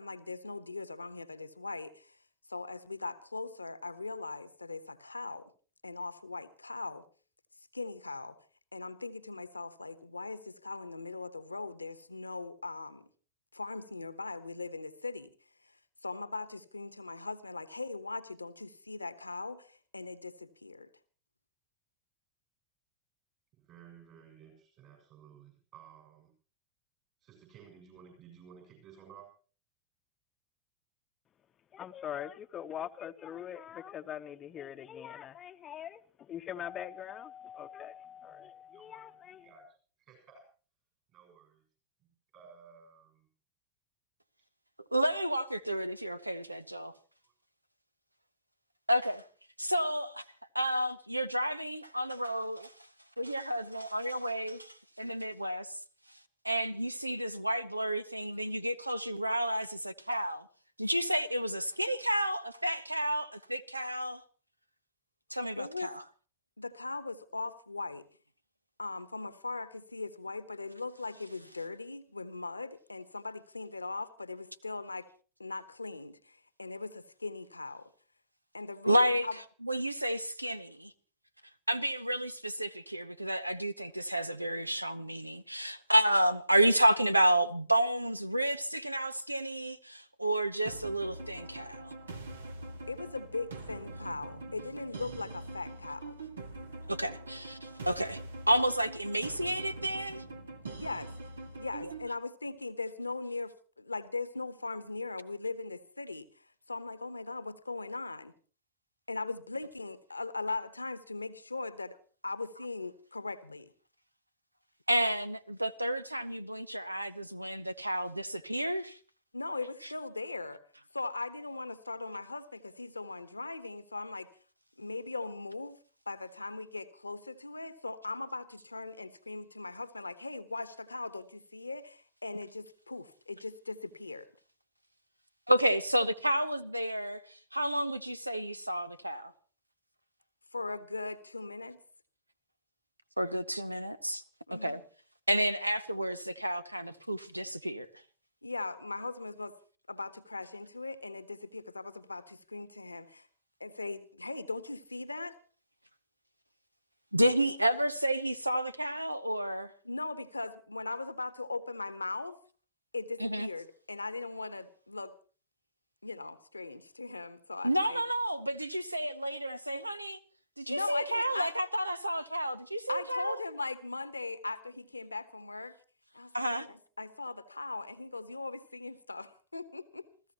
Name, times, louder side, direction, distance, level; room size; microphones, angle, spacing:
voice 1, 0.0-2.2 2.5-5.5 5.8-7.0 7.7-8.4 8.7-13.1 13.5-15.3 15.6-15.8 16.0-20.9 65.5-65.9 66.6-68.0 68.8-75.1 75.4-77.9 78.5-79.4 92.9-96.1 100.8-101.1 101.5-108.3 109.1-112.0 112.2-113.7 119.3-120.6 120.9-124.3 124.8-125.8 126.1-134.3 140.5-141.8 144.5-144.8 148.4-149.6 149.9-153.3 153.6-155.4 159.8-162.4 162.9-165.1 166.0-168.0 170.7-171.5 172.9-175.8 176.1-180.1, left 3 dB, 80° left, 1.2 m, -39 dB
voice 2, 23.5-26.3 27.2-29.3 38.0-39.6 40.0-40.4 41.1-41.6 42.0-43.3 46.9-47.0 47.2-47.3, right 7 dB, 40° right, 6.6 m, -56 dB
voice 3, 31.7-39.5, left 10 dB, 25° left, 0.9 m, -42 dB
voice 4, 44.9-46.9 48.9-49.2 49.6-50.2 50.5-52.7 53.2-55.8 56.4-60.4 60.8-64.2 65.3-66.0 78.8-79.3 79.6-80.9 81.7-91.9 96.9-98.2 98.5-100.2 101.8-101.9 114.9-119.0 135.5-139.3 143.2-144.2 144.5-144.8 145.3-147.9 157.1-159.7 163.2-163.5 167.6-170.2 170.6-173.4 176.3-176.7, right 1 dB, 85° right, 0.8 m, -30 dB
sound 1, 90.7-102.1, right 2 dB, 70° right, 1.8 m, -44 dB
27.5 x 15.5 x 3.0 m
figure-of-eight pair, 90°, 0 cm